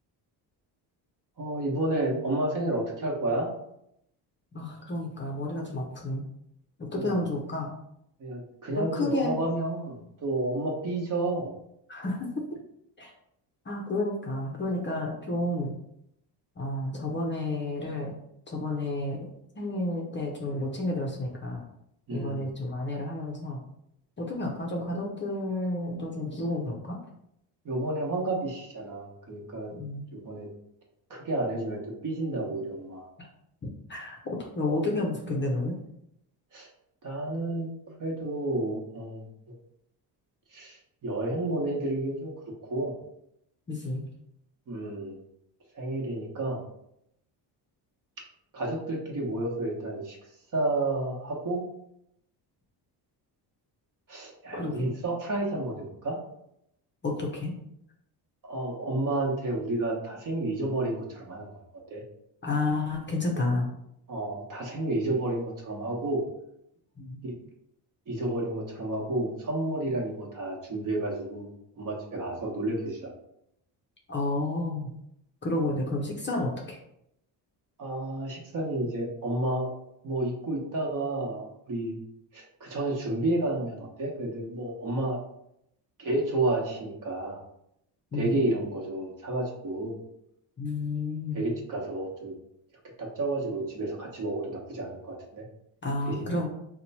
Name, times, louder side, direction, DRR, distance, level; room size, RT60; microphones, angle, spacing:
voice 1, 1.4-3.5 6.9-7.2 8.2-11.5 22.1-22.6 27.6-29.7 30.1-30.5 31.1-33.1 36.5-36.7 37.0-37.7 38.0-39.3 40.5-42.3 42.7-42.9 44.7-45.2 45.7-46.6 48.5-50.2 50.5-51.6 54.1-56.2 58.4-61.5 61.9-62.0 64.1-66.2 67.2-67.3 68.1-71.5 71.8-73.1 77.8-79.7 80.0-82.0 82.3-85.2 86.0-87.4 88.1-89.9 91.3-92.3 93.0-95.4 96.0-96.3, right 2 dB, 45° right, -2 dB, 1.1 m, -31 dB
voice 2, 4.5-6.2 6.9-7.7 8.8-9.4 11.9-12.4 13.0-13.1 13.7-15.7 16.6-18.1 18.5-19.3 19.6-21.6 22.1-23.6 24.2-27.0 29.7-30.1 33.6-35.8 43.7-44.0 54.5-54.9 57.0-57.5 62.4-63.7 67.0-67.2 74.1-74.9 75.4-76.8 88.1-88.4 90.6-91.4 95.8-96.5, left 2 dB, 25° left, -1 dB, 0.5 m, -31 dB
2.9 x 2.2 x 4.1 m, 0.77 s
cardioid pair, 115°, 44 cm